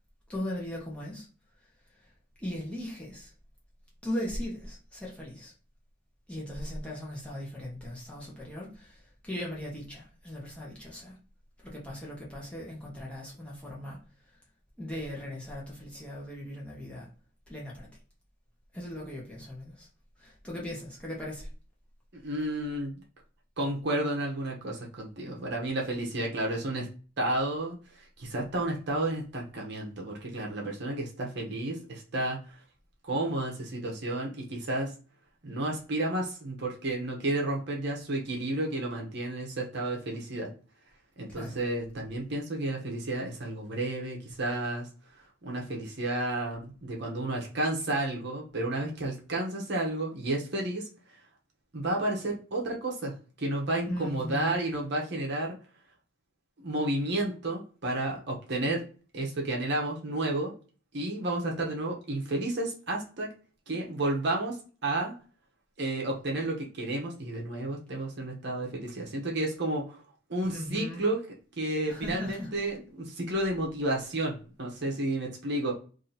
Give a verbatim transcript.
toda la vida como es y eliges, tú decides ser feliz. Y entonces entras a un estado diferente, a un estado superior, que yo llamaría dicha. Es una persona dichosa. Porque pase lo que pase, encontrarás una forma de regresar a tu felicidad o de vivir una vida plena para ti. Eso es lo que yo pienso, al menos. ¿Tú qué piensas? ¿Qué te parece? Mm, concuerdo en alguna cosa contigo. Para mí la felicidad, claro, es un estado, quizás está un estado de estancamiento, porque claro, la persona que está feliz está cómoda en esa situación y quizás no aspira más porque no quiere romper ya su equilibrio que lo mantiene en ese estado de felicidad. Entonces, también pienso que la felicidad es algo breve, quizás una felicidad de cuando uno alcanza algo, pero una vez que alcanza ese algo y es feliz, va a aparecer otra cosa que nos va a incomodar y nos va a generar movimiento para obtener eso que anhelamos nuevo y vamos a estar de nuevo infelices hasta que volvamos a eh, obtener lo que queremos y de nuevo estemos en un estado de felicidad. Siento que es como un ciclo que finalmente, un ciclo de motivación, no sé si me explico.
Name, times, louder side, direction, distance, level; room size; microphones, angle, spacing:
voice 1, 0.3-1.3 2.4-3.3 4.0-5.5 6.3-11.2 11.6-14.0 14.8-17.1 17.5-17.9 18.7-19.9 20.2-21.5 41.3-41.6 53.9-54.6 70.4-71.0 71.9-72.5, left 1 dB, 5° left, 1.1 m, -38 dB
voice 2, 22.1-23.0 23.6-26.9 27.2-27.8 28.2-32.4 33.0-34.9 35.4-40.5 41.2-44.9 45.4-50.9 51.7-55.6 56.6-58.8 59.1-60.5 60.9-63.3 63.7-64.6 64.8-65.1 65.8-70.0 70.3-71.2 71.6-75.7, right 1 dB, 55° right, 0.9 m, -31 dB
2.8 x 2.7 x 4.0 m
head